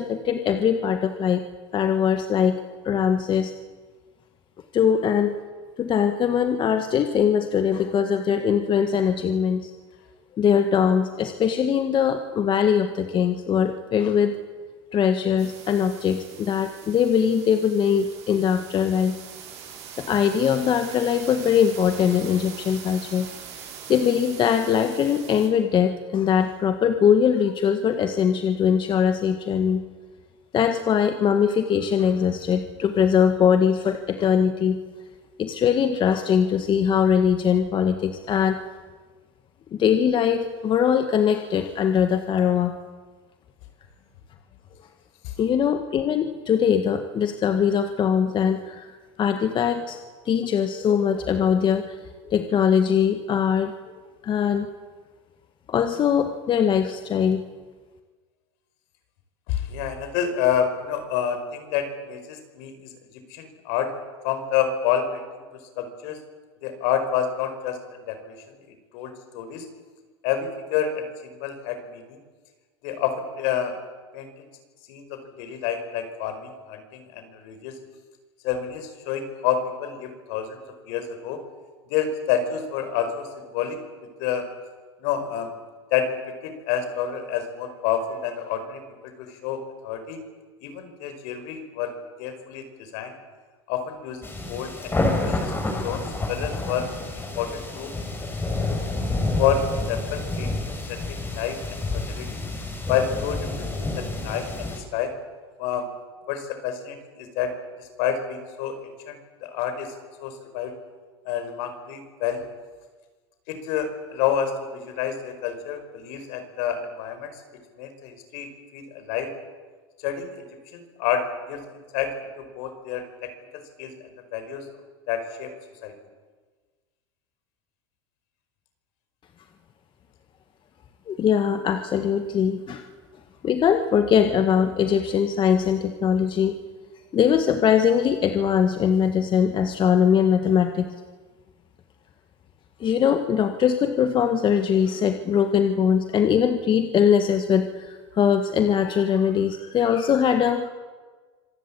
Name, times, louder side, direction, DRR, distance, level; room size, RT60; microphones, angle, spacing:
voice 1, 0.0-3.5 4.7-5.4 5.8-9.7 10.4-14.4 14.9-19.2 20.0-23.3 23.9-29.8 30.5-34.8 35.4-38.6 39.7-42.7 45.4-50.0 50.3-52.0 52.3-53.7 54.2-54.7 55.7-57.4 131.1-132.9 133.4-136.6 137.1-141.0 142.8-150.7, left 8 dB, 35° left, 7 dB, 1.7 m, -21 dB
sound 1, 15.4-25.5, right 8 dB, 55° right, 7.9 m, -42 dB
voice 2, 59.5-62.9 63.3-63.9 64.2-65.4 65.8-66.2 66.6-68.3 68.9-69.6 70.2-72.2 72.8-73.7 74.1-74.3 74.9-77.7 78.4-81.4 81.9-83.3 83.5-83.8 84.2-84.4 85.0-85.5 85.9-86.0 86.4-88.8 89.2-90.2 90.6-91.9 92.2-93.1 93.7-95.5 95.8-96.0 96.3-96.9 97.2-97.9 99.4-100.5 100.9-102.4 102.9-103.9 104.2-105.1 105.6-105.9 106.3-107.5 107.8-109.2 109.4-109.9 110.2-110.7 111.2-112.4 113.5-117.3 117.7-119.3 120.0-120.4 120.7-122.1 122.4-123.0 123.8-123.9 124.3-124.6 125.1-125.5 125.8-125.9, left 8 dB, 65° left, 8 dB, 5.1 m, -28 dB
sound 2, 94.2-104.8, left 2 dB, 15° left, 5.8 m, -29 dB
26.0 x 19.0 x 8.6 m, 1.4 s
hypercardioid pair, 100°, 14 cm